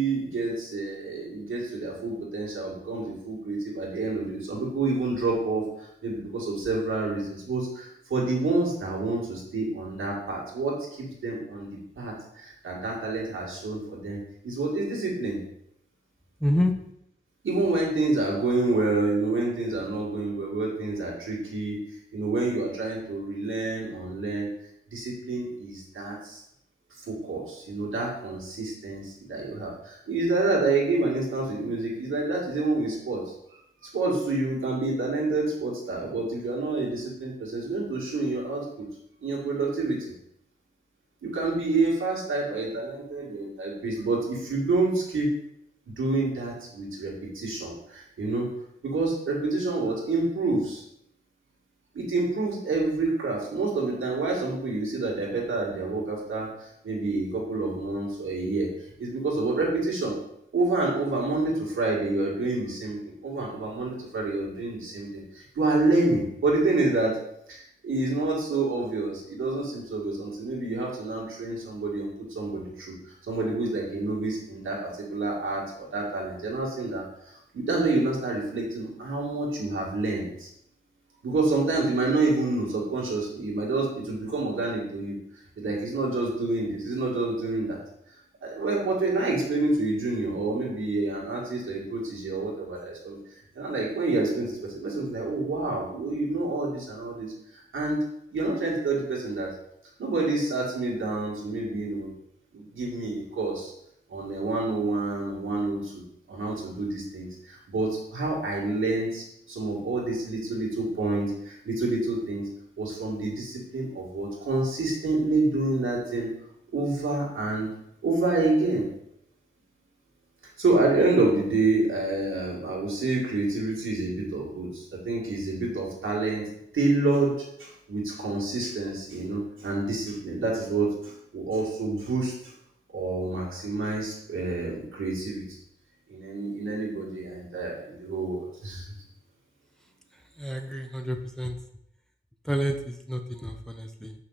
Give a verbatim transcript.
gets uh, gets to their full potential, becomes a full creative at the end of the day. Some people even drop off maybe because of several reasons. But for the ones that want to stay on that path, what keeps them on the path that that talent has shown for them is what is discipline. Mm-hmm. Even when things are going well, you know, when things are not going well, when things are tricky, you know, when you are trying to relearn, unlearn, discipline is that focus, you know, that consistency that you have. It's like that. I give an instance with music. It's like that is even with sports. Sports, so you can be a talented sports star, but if you are not a disciplined person, it's going to show in your output, in your productivity. You can be a fast typer, a talented um typist, but if you don't keep doing that with repetition, you know, because repetition what improves, it improves every craft. Most of the time, why some people you see that they're better at their work after maybe a couple of months or a year is because of what repetition. Over and over, Monday to Friday, you are doing the same thing. Over and over, Monday to Friday, you are doing the same thing. You are learning. But the thing is that it is not so obvious. It doesn't seem so obvious until maybe you have to now train somebody and put somebody through. Somebody who is like a novice in that particular art or that talent. You're not seeing that. That's when you now start reflecting on how much you have learned, because sometimes you might not even know subconsciously, you might just it will become organic to you. It's like it's not just doing this, it's not just doing that. Uh, well, but when I explaining to a junior or maybe an artist or a protege or whatever that is called, you know, like when you explain to this person, the person is like, oh wow, you you know all this and all this. And you're not trying to tell the person that nobody sat me down to maybe you know give me a course on a one oh one, one oh two on how to do these things, but how I learned some of all these little little points, little little things was from the discipline of what consistently doing that thing over and over again. So at the end of the day, um, I would say creativity is a bit of both. I think it's a bit of talent tailored with consistency, you know, and discipline. That is what will also boost or maximize um, creativity in any in anybody entire in the whole world. I agree one hundred percent. Talent is not enough, honestly.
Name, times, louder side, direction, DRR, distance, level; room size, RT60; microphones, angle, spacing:
voice 1, 0.0-14.2 14.4-15.4 17.4-24.5 24.9-26.4 27.0-33.3 33.8-38.9 39.2-40.1 41.2-45.3 45.9-48.5 48.8-50.8 51.9-60.2 60.5-67.2 67.5-73.0 73.2-80.5 81.2-87.8 88.4-98.0 98.3-99.5 100.0-102.1 102.5-103.7 104.1-106.0 106.3-112.5 112.8-116.3 116.7-117.7 118.0-118.9 120.6-126.5 126.7-132.5 132.9-135.6 136.1-138.9, right 2 dB, 80° right, -4 dB, 2.2 m, -28 dB
voice 2, 16.4-16.7 140.4-141.5 142.5-144.1, equal, 5° left, 4 dB, 0.8 m, -28 dB
6.0 x 5.8 x 4.0 m, 0.76 s
cardioid pair, 50°, 21 cm